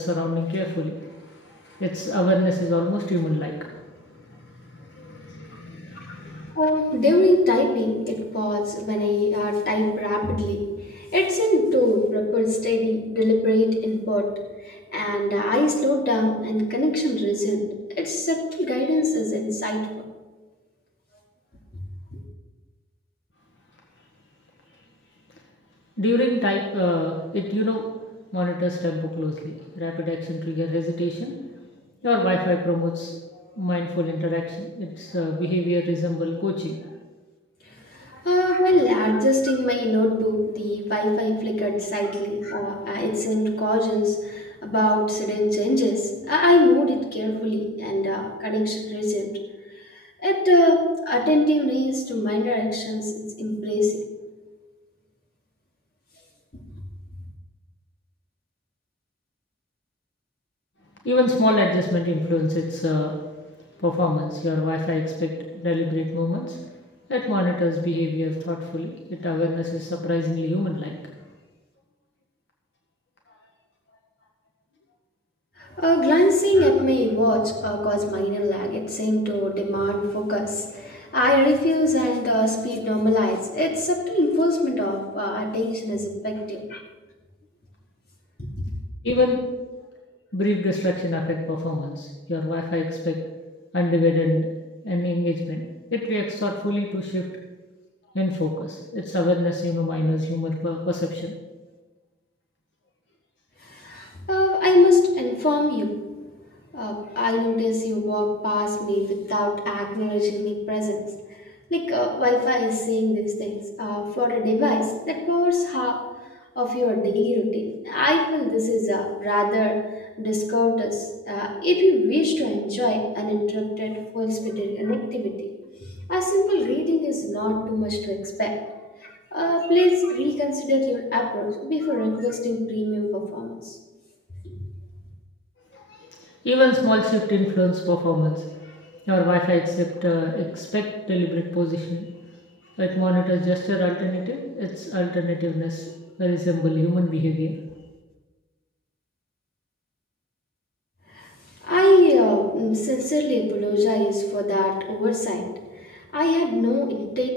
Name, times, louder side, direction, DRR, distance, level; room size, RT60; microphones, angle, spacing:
voice 1, 0.0-3.8 4.8-6.5 26.0-27.9 28.3-31.3 32.0-33.2 33.5-36.9 38.1-38.2 61.0-63.1 63.8-66.6 67.1-70.9 89.0-89.4 90.3-93.2 93.7-94.5 94.8-97.2 98.1-101.4 135.7-138.8 139.1-142.1 142.8-145.9 146.2-147.5, left 1 dB, 80° left, 1 dB, 1.5 m, -24 dB
voice 2, 6.5-14.3 14.6-20.0 22.1-22.2 38.0-49.3 50.2-54.0 75.6-86.8 103.7-105.9 106.7-111.1 111.7-116.0 116.5-125.5 126.1-128.6 129.0-133.8 134.4-134.6 151.1-151.3 151.6-155.5 155.8-157.3, left 1 dB, 55° left, 0 dB, 3.0 m, -23 dB
15.5 x 7.7 x 7.1 m, 1.2 s
head